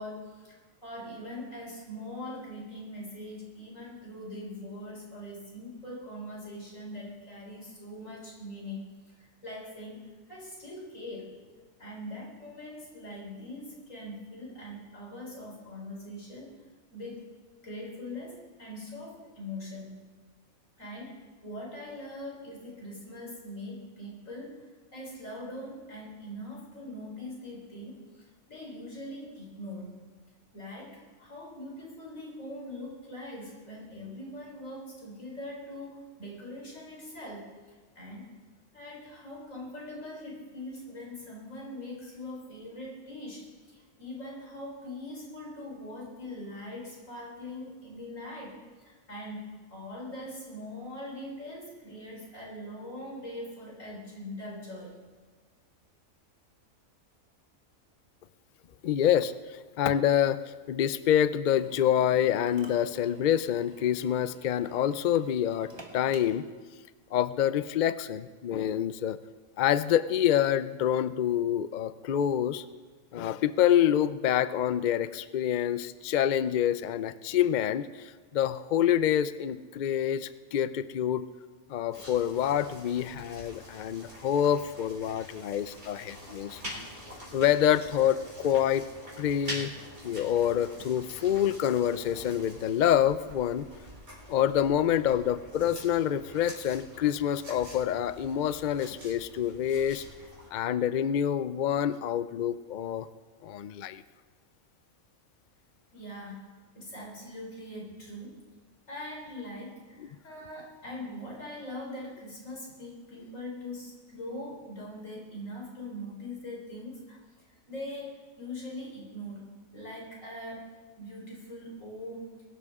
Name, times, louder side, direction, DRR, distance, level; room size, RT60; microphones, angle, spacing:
voice 1, 0.0-11.3 11.8-16.5 16.9-17.3 17.6-20.0 20.8-30.0 30.5-38.3 38.7-55.0 105.9-108.5 108.9-117.2 117.5-120.7 121.0-122.3, left 1 dB, 65° left, -3 dB, 4.6 m, -42 dB
voice 2, 58.8-66.5 67.1-69.2 69.6-72.6 73.1-81.2 81.7-86.6 87.3-88.9 89.2-89.7 90.0-93.7 94.3-100.0 100.5-103.1 103.4-104.0, left 10 dB, 80° left, 14 dB, 0.4 m, -27 dB
Drill, 61.5-66.6, right 1 dB, 20° right, 1.6 m, -51 dB
sound 1, 81.9-100.5, equal, 50° right, 4.0 m, -46 dB
22.0 x 12.0 x 3.6 m, 1.4 s
omnidirectional pair, 1.5 m